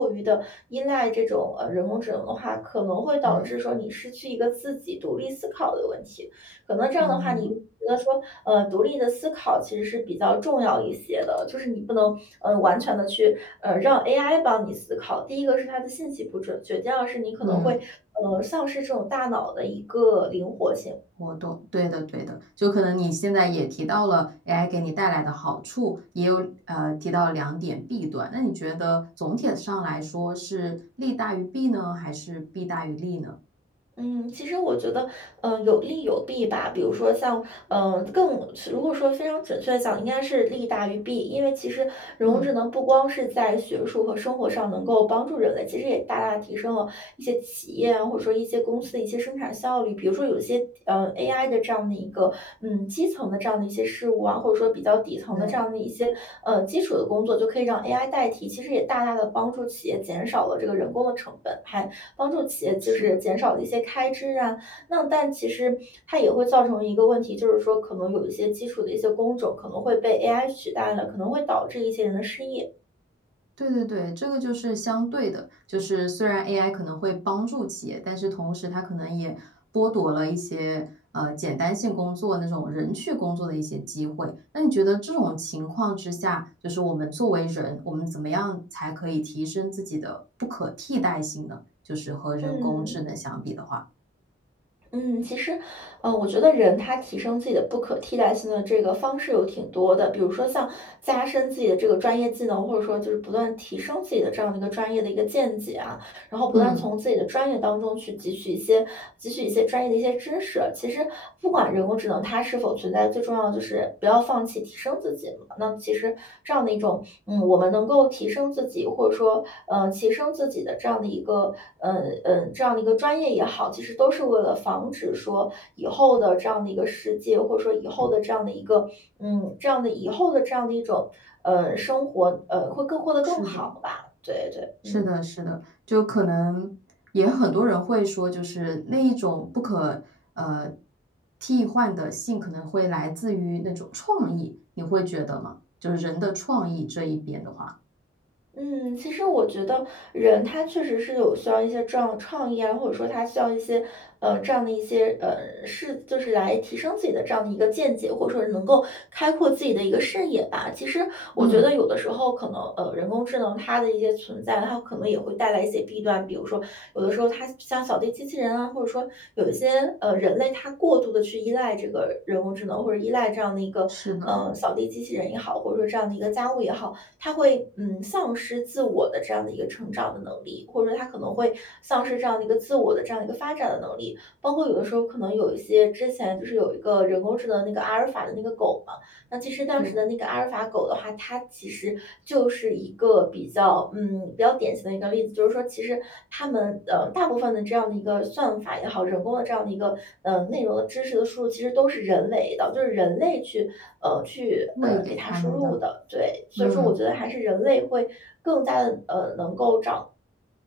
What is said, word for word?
过于地依赖这种，呃，人工智能的话，可能会导嗯。致说你失去一个自己独立思考的问题。可能这样的话，你嗯。觉得说，呃，独立的思考其实是比较重要一些的，就是你不能，呃，完全地去，呃，让 AI 帮你思考。第一个是它的信息不准确，第二是你可能会，嗯。呃，丧失这种大脑的一个灵活性。活动，对的对的。就可能你现在也提到了 AI 给你带来的好处，也有，呃，提到了两点弊端。那你觉得总体上来说是利大于弊呢，还是弊大于利呢？嗯，其实我觉得，呃，有利有弊吧。比如说像，呃，更如果说非常准确地讲，应该是利大于弊。因为其实人工智嗯。能不光是在学术和生活上能够帮助人类，其实也大大提升了一些企业啊，或者说一些公司的一些生产效率。比如说有一些，呃，AI 的这样的一个，嗯，基层的这样的一些事务啊，或者说比较底层的这对。样的一些，呃，基础的工作就可以让 AI 代替。其实也大大地帮助企业减少了这个人工的成本，还帮助企业就是是。减少了一些开支啊。那但其实它也会造成一个问题，就是说可能有一些基础的一些工种可能会被 AI 取代了，可能会导致一些人的失业。对对对，这个就是相对的。就是虽然 AI 可能会帮助企业，但是同时它可能也剥夺了一些，呃，简单性工作，那种人去工作的一些机会。那你觉得这种情况之下，就是我们作为人，我们怎么样才可以提升自己的不可替代性呢？就是和人工智嗯。能相比的话。嗯，其实，呃，我觉得人他提升自己的不可替代性的这个方式有挺多的。比如说像加深自己的这个专业技能，或者说就是不断提升自己的这样的一个专业的一个见解啊，然后不断嗯。从自己的专业当中去汲取一些汲取一些专业的一些知识。其实不管人工智能它是否存在，最重要的就是不要放弃提升自己嘛。那其实这样的一种，嗯，我们能够提升自己，或者说，呃，提升自己的这样的一个，呃呃，这样的一个专业也好，其实都是为了防止说以后的这样的一个世界，或者说以后的这样的一个嗯，这样的以后的这样的一种，呃，生活，呃，会更过得更是的。好吧。对对，是嗯。的是的。就可能也很多人会说，就是那一种不可，呃，替换的性可能会来自于那种创意，你会觉得吗？就是人的创意这一边的话。嗯，其实我觉得人他确实是有需要一些这样的创意啊，或者说他需要一些，呃，这样的一些，呃，是就是来提升自己的这样的一个见解，或者说是能够开阔自己的一个视野吧。其实我觉得嗯。有的时候可能，呃，人工智能它的一些存在，它可能也会带来一些弊端。比如说有的时候它像扫地机器人啊，或者说有一些，呃，人类他过度地去依赖这个人工智能，或者依赖这样的一个，是的。呃，扫地机器人也好，或者说这样的一个家务也好，它会，嗯，丧失自我的这样的一个成长的能力，或者说它可能会丧失这样的一个自我的这样的一个发展的能力。包括有的时候可能有一些之前就是有一个人工智能那个阿尔法的那个狗嘛，那其实当时对。的那个阿尔法狗的话，它其实就是一个比较嗯，比较典型的一个例子。就是说其实它们，呃，大部分的这样的一个算法也好，人工的这样的一个，呃，内容的知识的输入其实都是人为的，就是人类去呃，去，呃，给喂给它输它们的。入的。对，所以说我觉嗯。得还是人类会更加地，呃，能够掌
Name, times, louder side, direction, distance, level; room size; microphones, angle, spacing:
voice 1, 0.0-7.5 7.8-17.8 18.1-20.9 34.0-65.8 66.1-72.6 92.4-93.0 94.9-128.9 129.2-131.1 131.4-135.0 148.6-210.0, left 1 dB, 10° right, 1.7 m, -24 dB
voice 2, 7.0-7.6 17.4-17.8 21.2-33.3 42.2-42.5 55.3-55.6 63.0-63.1 73.6-79.5 79.7-80.9 81.1-91.6 91.9-93.8 106.5-106.8 133.4-133.6 134.8-135.6 135.9-136.7 137.1-140.0 140.4-140.7 141.4-144.5 144.8-145.5 145.8-147.7 161.3-161.6 173.9-174.4 189.8-189.9 204.8-205.8 206.6-207.0, right 1 dB, 75° right, 1.0 m, -26 dB
4.2 x 2.6 x 2.7 m
head